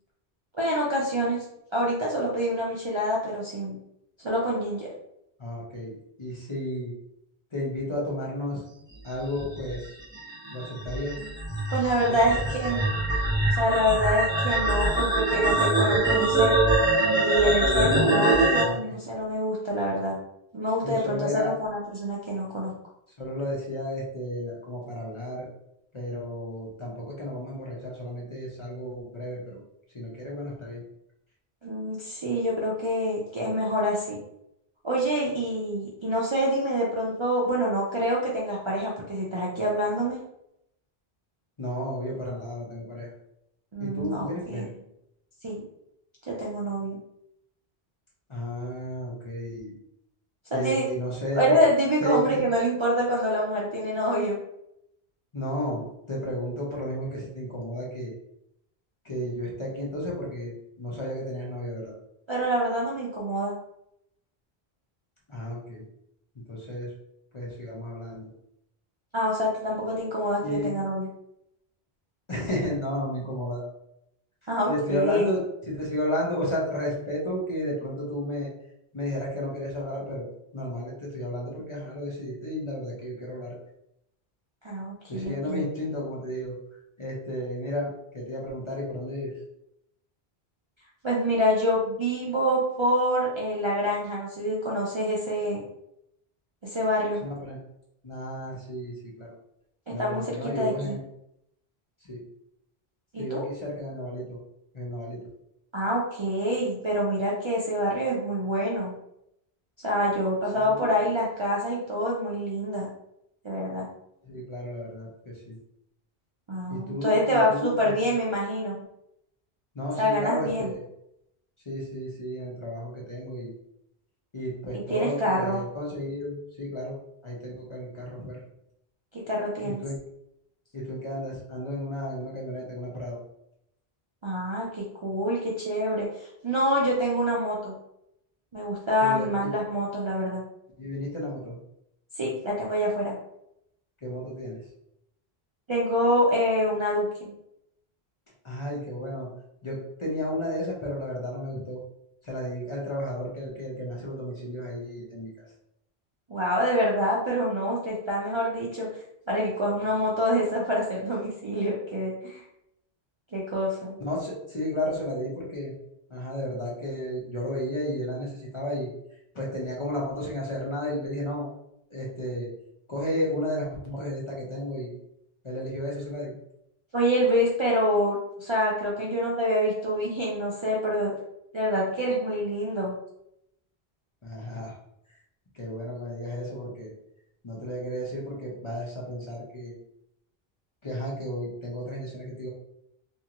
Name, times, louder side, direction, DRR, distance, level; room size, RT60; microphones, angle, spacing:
voice 1, 0.5-1.4 1.7-3.8 4.2-4.9 11.7-12.8 13.6-16.5 17.2-20.2 20.5-22.7 31.6-34.2 34.8-40.2 43.7-44.7 45.4-45.6 46.3-47.0 50.5-50.8 51.3-54.4 62.3-63.5 69.1-71.1 74.5-75.3 84.6-85.6 91.0-95.6 96.6-97.2 100.0-101.0 103.1-103.4 105.7-108.9 109.8-112.9 113.4-113.9 116.5-118.8 120.0-120.7 124.9-125.6 129.1-129.8 134.2-137.8 138.5-140.4 142.2-143.2 145.7-147.3 156.3-158.9 159.3-162.4 163.3-164.0 176.9-181.1 181.5-183.0, equal, 40° right, -5 dB, 0.4 m, -26 dB
voice 2, 5.4-6.9 7.5-8.6 9.0-9.9 10.5-11.2 12.0-12.8 17.8-18.1 18.6-19.0 20.8-21.5 23.2-25.5 25.9-29.6 29.9-30.8 41.6-43.1 43.8-44.7 48.3-49.7 50.5-51.4 52.0-52.5 55.3-58.1 59.0-61.9 65.3-65.8 66.5-66.9 67.3-68.3 70.4-70.7 72.3-73.6 74.7-78.5 78.9-80.3 80.5-83.6 85.1-86.6 87.0-89.3 97.2-97.6 98.0-99.3 99.9-101.0 102.1-102.2 103.2-104.4 104.7-105.2 110.6-110.9 114.2-115.6 116.7-118.1 119.7-120.8 121.7-123.5 124.3-126.9 127.2-128.4 129.6-130.0 130.7-133.2 139.0-139.5 140.8-141.6 144.0-144.6 148.4-149.3 149.6-151.8 152.2-155.3 164.0-165.7 166.1-168.9 169.3-171.5 171.9-172.5 172.9-174.9 175.4-176.3 184.2-184.7 185.5-186.9 187.4-189.8 190.8-192.5, equal, 35° left, -4 dB, 0.6 m, -33 dB
sound 1, 9.3-18.6, right 2 dB, 5° right, 0.8 m, -24 dB
2.6 x 2.4 x 2.8 m, 0.78 s
omnidirectional pair, 1.0 m